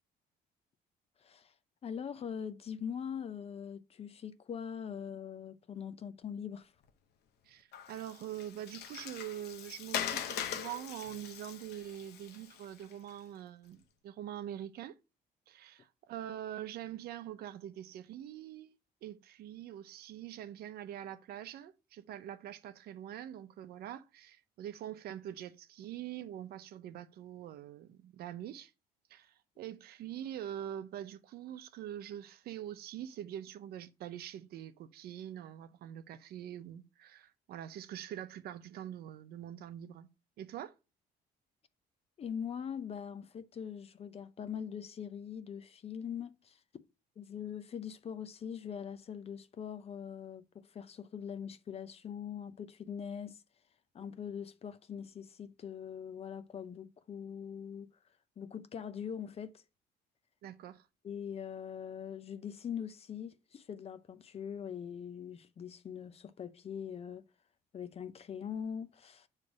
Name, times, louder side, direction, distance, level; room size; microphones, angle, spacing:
voice 1, 1.2-1.5 1.8-6.7 42.2-46.8 47.2-53.4 53.9-57.9 58.4-59.6 61.0-67.2 67.7-69.3, left 8 dB, 35° left, 0.5 m, -42 dB
voice 2, 7.4-15.0 15.5-28.7 29.1-40.1 40.4-40.7 60.4-60.9, right 11 dB, 65° right, 0.6 m, -44 dB
Water, 7.7-13.1, left 9 dB, 75° left, 0.7 m, -41 dB
6.8 x 3.3 x 5.1 m
cardioid pair, 110°, 17 cm